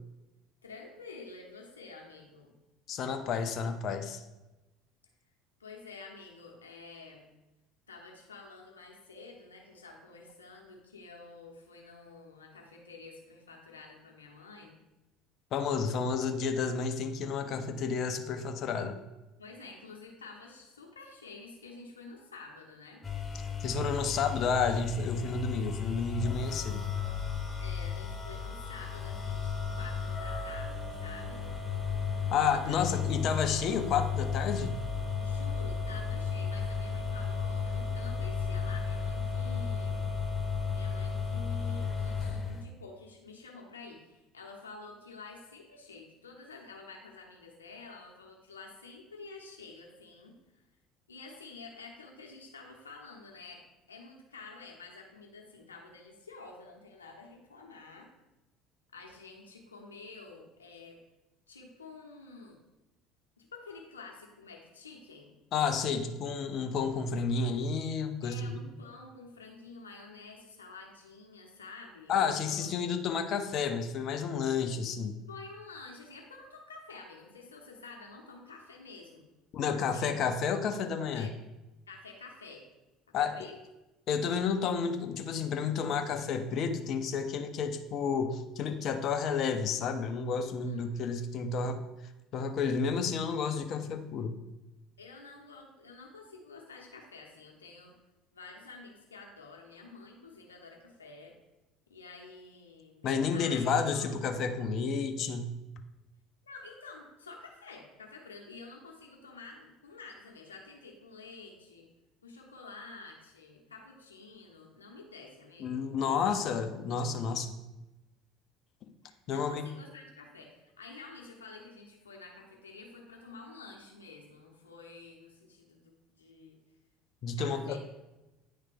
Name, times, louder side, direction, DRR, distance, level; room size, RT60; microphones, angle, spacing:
voice 1, 0.6-2.5 5.6-7.3 7.9-14.8 19.4-23.0 27.6-31.5 32.6-33.3 35.2-40.1 40.7-50.6 51.1-53.6 53.9-58.1 58.9-61.0 61.5-62.6 63.4-65.4 68.2-72.1 72.5-72.7 75.3-79.3 79.7-80.1 81.1-81.3 81.9-82.6 83.1-83.5 90.6-91.2 95.0-97.9 98.3-101.3 101.9-104.3 106.4-111.9 112.2-116.5 119.0-126.6 127.4-127.8, left 4 dB, 85° left, 0 dB, 1.0 m, -49 dB
voice 2, 2.9-4.2 15.5-19.0 23.6-26.9 32.3-34.8 65.5-68.6 72.1-75.2 79.5-81.3 83.1-83.5 84.1-91.8 92.3-94.3 103.0-105.6 115.6-117.6 119.3-119.7 127.2-127.8, left 5 dB, 50° left, 7 dB, 0.6 m, -31 dB
sound 1, 23.0-42.6, left 6 dB, 25° left, 1.0 m, -34 dB
9.4 x 3.2 x 3.4 m, 1.0 s
figure-of-eight pair, 65°, 0 cm